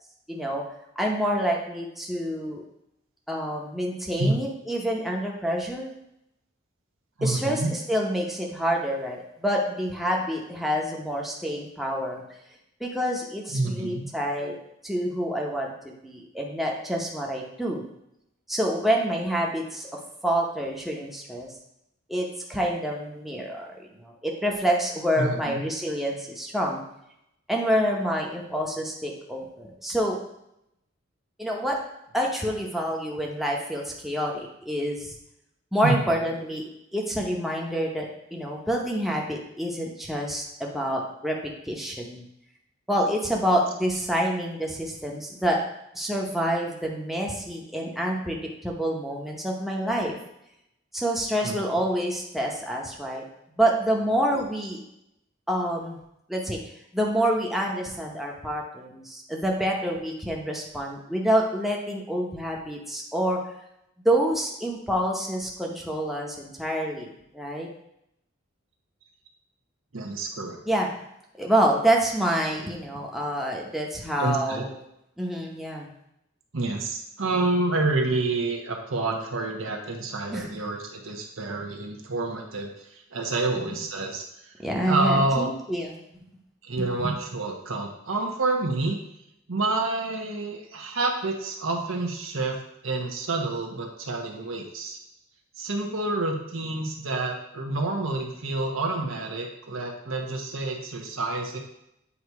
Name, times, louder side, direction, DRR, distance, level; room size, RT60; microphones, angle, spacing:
voice 1, 0.3-0.7 1.0-2.6 3.3-5.9 7.2-7.6 7.9-12.2 12.8-14.6 14.8-17.8 18.5-19.9 20.2-21.5 22.1-26.8 27.5-30.2 31.4-31.8 32.1-35.1 35.7-36.6 36.9-42.2 42.9-45.6 45.9-50.2 50.9-53.2 53.5-54.8 55.5-56.0 56.3-56.6 56.9-63.4 64.0-67.7 70.7-70.9 71.3-74.8 75.2-75.9 80.3-80.6 83.6-83.7 84.6-85.9 87.0-87.1, equal, ahead, -1 dB, 0.8 m, -27 dB
voice 2, 7.2-7.7 13.5-14.1 25.2-25.6 35.8-36.0 51.4-51.6 69.9-70.6 74.2-74.6 76.5-84.5 84.8-85.5 86.6-89.0 89.5-92.6 92.8-95.0 95.6-101.6, right 2 dB, 80° right, 2 dB, 1.1 m, -28 dB
8.4 x 2.8 x 4.6 m, 0.81 s
head